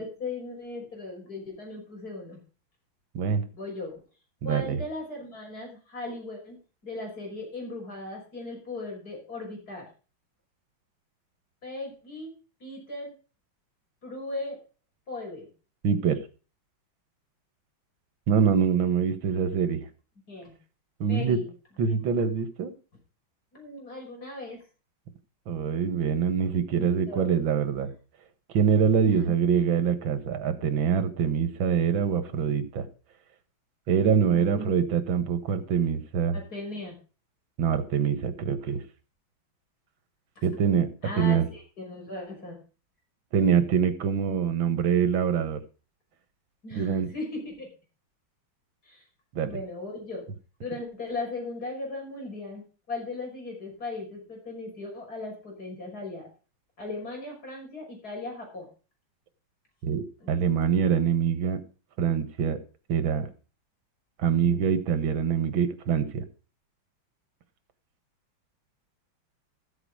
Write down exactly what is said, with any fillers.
seis metros, yo, yo también puse uno. Bueno, Voy yo. ¿Cuál de dale. las hermanas Halliwell de la serie Embrujadas tiene el poder de orbitar? Peggy, Peter, Prue, Phoebe. Zipper. No, no, no, no me he visto esa serie. Bien. Uy, Peggy. ¿tú sí te la has visto? Mm, ¿Alguna vez? Ay, bueno, ni siquiera sé cuál es la verdad. ¿Quién era la diosa griega de la casa? ¿Atenea, Artemisa, Hera o Afrodita? Hera no era, Afrodita tampoco, Artemisa. Atenea. No, Artemisa creo que es. ¿Qué Atenea? Ah, Atenea. sí, tienes razón. Atenea tiene como nombre de labrador. Duran- Sí. Dale. Bueno, voy yo. Durante la Segunda Guerra Mundial, ¿cuál de los siguientes países perteneció a las potencias aliadas? Alemania, Francia, Italia, Japón. Eh, Alemania era enemiga, Francia era amiga, Italia era enemiga y Francia.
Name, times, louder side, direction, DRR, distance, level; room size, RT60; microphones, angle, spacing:
voice 1, 0.0-2.4 3.5-4.0 4.4-6.6 6.8-9.9 11.6-12.3 12.6-13.1 14.0-14.6 15.1-15.5 20.3-20.6 21.1-21.5 23.5-24.6 26.7-27.4 29.1-29.4 34.2-34.8 36.3-37.0 41.0-42.6 46.6-47.7 48.8-49.0 49.5-50.2 50.6-56.3 56.8-58.7 60.2-60.4, left 2 dB, 50° left, 0 dB, 6.6 m, -37 dB
voice 2, 4.4-4.8 15.8-16.2 18.3-19.8 21.0-21.4 21.8-22.7 25.5-27.9 28.5-32.9 33.9-36.4 37.6-38.8 40.4-40.9 41.2-41.5 43.3-45.6 46.8-47.1 49.3-49.6 59.8-61.6 62.0-62.6 62.9-63.3 64.2-66.2, right 7 dB, 80° right, 10 dB, 2.3 m, -24 dB
14.0 x 8.0 x 4.9 m, 0.35 s
omnidirectional pair, 2.2 m